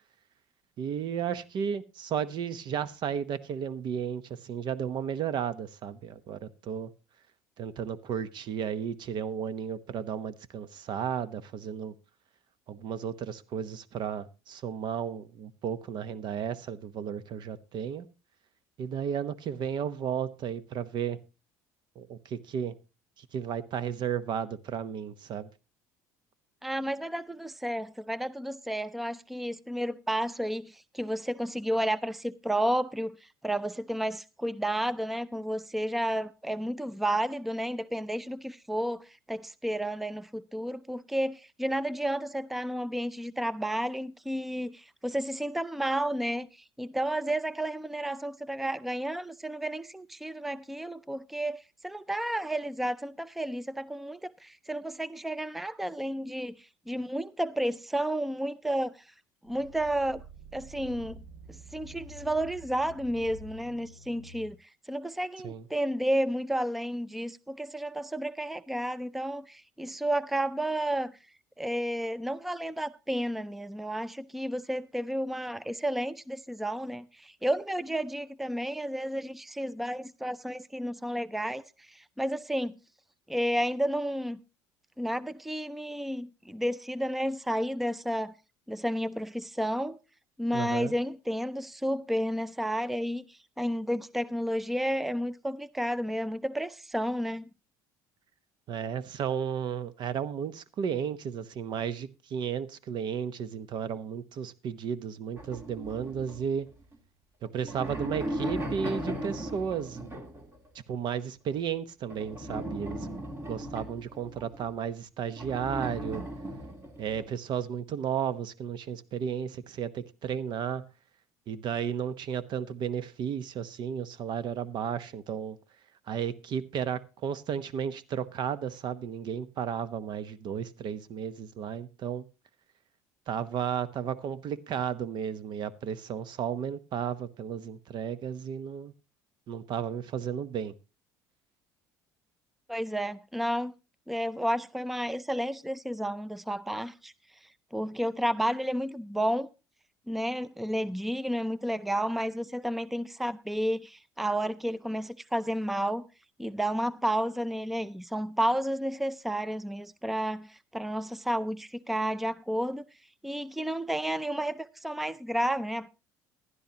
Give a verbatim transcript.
E acho que só de já sair daquele ambiente assim já deu uma melhorada, sabe? Agora eu tô tentando curtir aí, tirei um aninho para dar uma descansada, fazendo algumas outras coisas para somar um, um pouco na renda extra do valor que eu já tenho. E daí ano que vem eu volto aí para ver o o que que, o que que vai estar reservado para mim, sabe? Ah, mas vai dar tudo certo, vai dar tudo certo. Eu acho que esse primeiro passo aí, que você conseguiu olhar para si próprio, para você ter mais cuidado, né, com você, já é muito válido, né, independente do que for, tá te esperando aí no futuro, porque de nada adianta você estar num ambiente de trabalho em que você se sinta mal, né? Então, às vezes, aquela remuneração que você está ganhando, você não vê nem sentido naquilo, porque você não está realizado, você não está feliz, você está com muita, você não consegue enxergar nada além de de muita pressão, muita, muita, assim, se sentir desvalorizado mesmo, né, nesse sentido. Você não consegue Sim. entender muito além disso, porque você já está sobrecarregado. Então, isso acaba, é, não valendo a pena mesmo. Eu acho que você teve uma excelente decisão, né? Eu, no meu dia a dia aqui também, às vezes a gente se esbarra em situações que não são legais, mas, assim, é, ainda não. Nada que me decida, né, sair dessa, dessa minha profissão, mas eu Aham. entendo super nessa área aí, ainda de tecnologia, é, é muito complicado mesmo, é muita pressão, né? É, são, eram muitos clientes, assim, mais de quinhentos clientes, então eram muitos pedidos, muitas demandas e eu precisava de uma equipe de pessoas, tipo, mais experientes também, sabe? Eles gostavam de contratar mais estagiário, é, pessoas muito novas que não tinham experiência, que você ia ter que treinar, e daí não tinha tanto benefício assim, o salário era baixo, então a equipe era constantemente trocada, sabe? Ninguém parava mais de dois, três meses lá, então tava, tava complicado mesmo, e a pressão só aumentava pelas entregas e não, não tava me fazendo bem. Pois é, não, é, eu acho que foi uma excelente decisão da sua parte, porque o trabalho ele é muito bom, né? Ele é digno, é muito legal, mas você também tem que saber a hora que ele começa a te fazer mal e dar uma pausa nele aí. São pausas necessárias mesmo para para a nossa saúde ficar de acordo e que não tenha nenhuma repercussão mais grave, né?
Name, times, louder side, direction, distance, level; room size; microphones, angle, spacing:
voice 1, 0.8-6.9 7.6-11.9 12.7-18.1 18.8-21.2 22.0-22.7 23.2-25.5 65.4-65.6 90.5-90.9 98.7-106.7 107.4-110.1 110.9-113.1 113.5-116.2 117.0-120.9 121.5-125.6 126.1-132.3 133.3-138.9 139.5-140.7, right 8 dB, 55° right, 1.0 m, -33 dB
voice 2, 26.6-59.1 59.4-60.2 60.5-61.2 61.5-71.1 71.6-82.8 83.3-84.4 85.0-88.3 88.7-90.0 90.4-97.5 142.7-143.7 144.1-147.1 147.4-149.5 150.1-156.1 156.4-162.9 163.2-165.9, equal, ahead, 0.5 m, -31 dB
sound 1, 59.5-64.5, right 1 dB, 80° right, 5.9 m, -48 dB
sound 2, 105.4-107.0 107.5-110.6 112.1-114.7 115.3-117.3, right 1 dB, 30° right, 2.8 m, -37 dB
15.5 x 11.5 x 2.9 m
hypercardioid pair, 80°, 9 cm